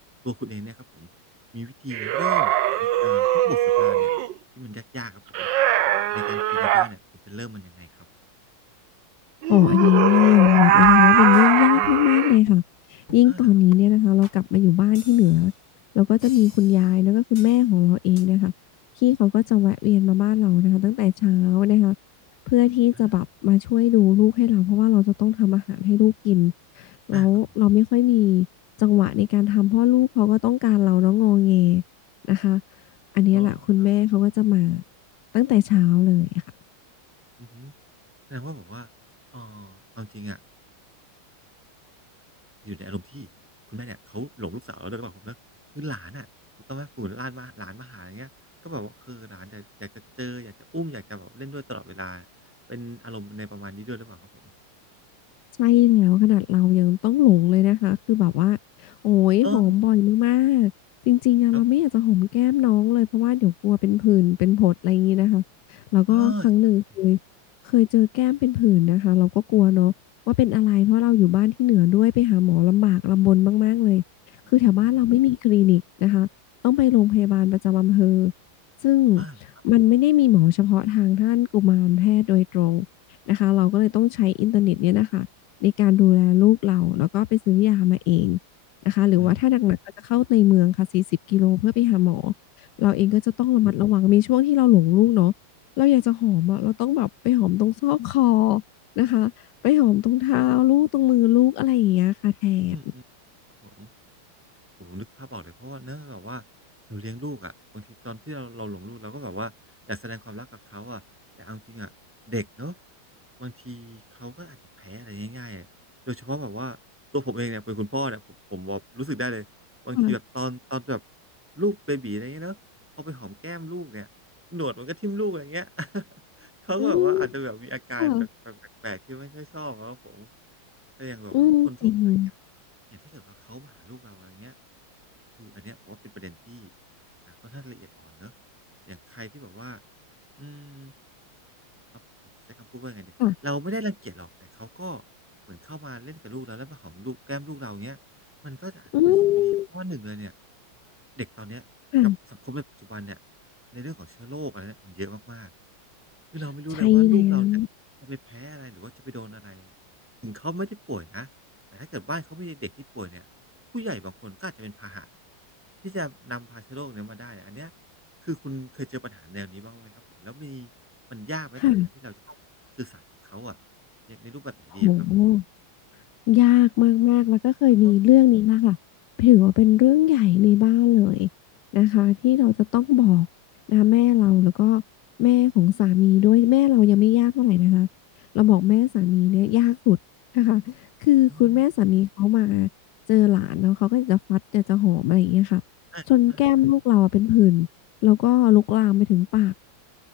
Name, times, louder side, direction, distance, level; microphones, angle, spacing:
voice 1, 0.2-1.1 1.5-2.5 2.8-4.1 4.6-5.5 6.1-7.0 7.3-7.9 11.7-11.9 13.2-13.5 22.9-23.1 27.1-27.3 33.3-33.9 37.4-37.7 38.3-38.9 39.3-40.4 42.6-43.3 43.7-45.3 45.7-46.3 46.7-48.3 48.6-49.9 50.2-52.2 52.7-54.3 59.4-59.7 61.5-61.6 66.1-66.5 74.4-75.0 79.2-79.4 89.2-89.4 102.7-103.0 103.6-103.9 104.8-106.4 106.9-109.5 109.9-111.0 111.4-111.9 112.3-112.8 113.4-115.7 116.1-116.8 117.1-118.2 118.5-119.5 119.8-121.0 121.6-122.6 123.0-124.1 124.5-126.1 126.4-130.3 131.0-131.9 132.9-134.5 135.4-136.7 137.4-138.3 138.9-139.8 140.4-140.9 142.7-143.1 143.4-145.0 145.5-148.0 148.4-150.3 151.2-151.6 152.5-152.6 152.9-153.2 153.7-155.5 156.3-157.4 158.0-159.7 160.2-161.3 161.7-163.2 163.7-165.1 165.8-167.7 168.2-169.9 170.2-170.7 171.1-171.6 172.0-172.4 172.8-173.6 174.1-174.9 177.7-177.9 191.3-191.6 195.9-196.4, equal, 5° right, 4.3 m, -35 dB
sound 1, 1.9-4.3 5.3-6.9 9.4-12.4, right 14 dB, 70° right, 1.2 m, -20 dB
voice 2, 9.5-12.6 13.1-15.5 16.0-18.5 19.0-22.0 22.5-28.5 28.8-31.8 32.3-32.6 33.1-34.8 35.3-36.3 55.6-60.7 61.1-65.4 65.7-67.2 67.7-69.9 70.3-74.0 74.5-76.3 76.6-78.3 78.8-79.3 79.6-82.9 83.3-85.3 85.6-88.4 88.9-89.8 90.1-92.3 92.8-95.3 95.8-98.6 99.0-99.3 99.6-102.8 120.0-120.1 126.8-127.3 128.0-128.3 131.3-132.3 143.2-143.3 148.9-149.7 151.9-152.2 156.7-157.7 171.6-171.9 174.8-175.4 176.3-178.8 179.2-181.3 181.7-183.3 183.7-184.8 185.2-187.9 188.3-190.0 190.3-190.6 191.0-192.7 193.1-195.6 196.1-197.7 198.0-199.6, left 16 dB, 90° left, 0.9 m, -19 dB
sound 2, 10.8-11.5 11.8-12.2 12.5-12.7 13.1-13.3 13.7-13.8 14.2-14.4 14.9-15.6 16.2-16.9 17.3-17.7 18.2-18.3, left 2 dB, 45° left, 6.7 m, -43 dB
omnidirectional pair, 2.4 m